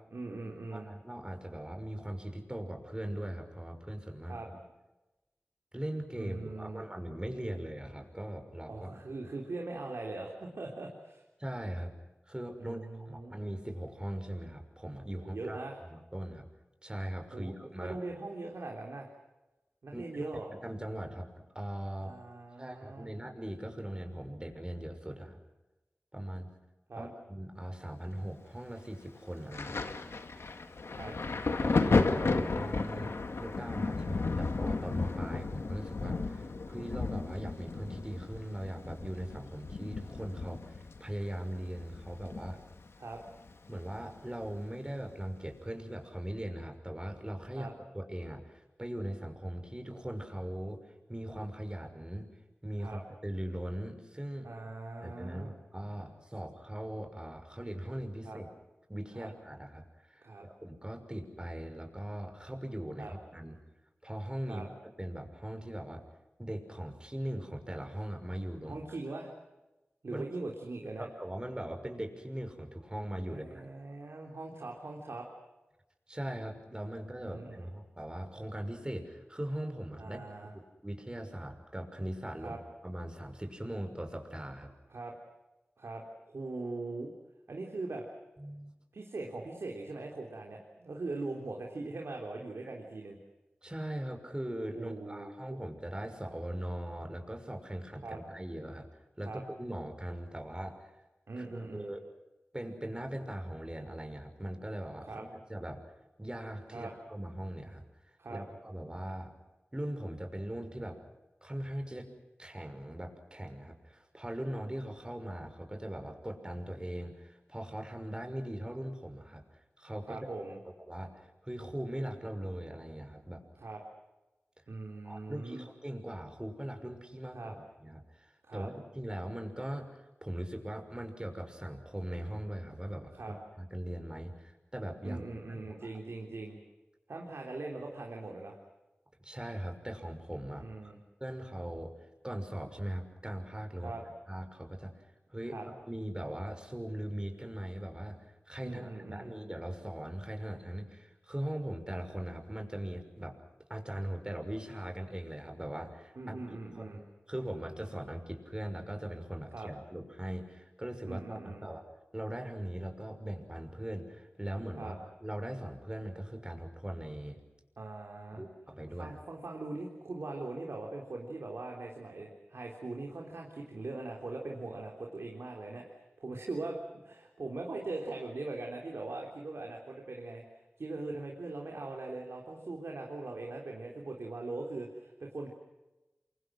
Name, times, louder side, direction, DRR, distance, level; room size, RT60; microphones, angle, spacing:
voice 1, 0.1-0.9 4.3-4.5 6.2-6.9 8.7-11.2 12.6-13.4 15.2-15.8 17.3-19.1 19.8-20.5 22.0-23.1 26.9-27.1 30.9-31.2 43.0-43.2 47.6-47.7 52.8-53.0 54.4-55.5 58.2-58.4 59.1-59.3 60.2-60.4 63.0-63.1 64.5-64.7 68.7-69.3 70.0-71.1 73.3-75.3 77.2-77.7 80.0-80.5 82.4-82.6 84.9-85.1 85.8-87.1 87.5-88.0 88.9-93.2 94.7-95.3 98.0-98.2 99.2-99.4 101.3-101.9 105.1-105.2 106.7-106.9 108.2-108.4 120.1-120.6 123.6-123.8 124.7-125.6 127.3-127.5 128.4-128.7 133.1-133.3 135.0-136.6 137.1-138.6 140.5-141.0 143.8-144.0 145.5-145.7 148.6-149.3 156.2-157.0 159.5-159.7 161.1-161.6 164.8-164.9 167.8-168.4 169.0-175.8 176.2-180.4 180.8-185.5, right 2 dB, 85° right, 0 dB, 3.7 m, -41 dB
voice 2, 0.7-4.6 5.7-9.0 11.4-11.9 12.3-16.5 16.8-18.0 19.9-20.0 20.5-22.2 22.6-25.4 26.1-26.5 26.9-29.9 31.6-42.6 43.7-47.7 47.9-50.8 51.1-52.3 52.6-54.5 55.0-58.5 58.9-59.8 60.1-63.6 64.0-64.7 65.0-66.0 66.4-68.8 70.1-70.2 71.0-73.8 76.1-80.2 80.5-82.6 82.8-84.7 88.4-88.8 93.6-98.9 99.2-100.9 101.4-102.0 102.5-105.8 106.2-107.8 108.3-109.3 109.7-111.0 111.4-112.1 112.4-119.4 119.8-120.2 120.9-123.4 125.0-127.5 127.8-135.9 139.2-140.7 141.2-141.9 142.2-143.9 144.3-144.9 145.3-148.2 148.5-153.3 153.7-161.8 162.1-167.4 168.3-169.2, right 1 dB, 20° right, 5 dB, 6.2 m, -40 dB
Thunder, 29.5-42.9 43.1-44.5 45.3-45.5, left 3 dB, 90° left, 1.9 m, -33 dB
28.5 x 24.5 x 6.4 m, 1.0 s
cardioid pair, 45°, 4 cm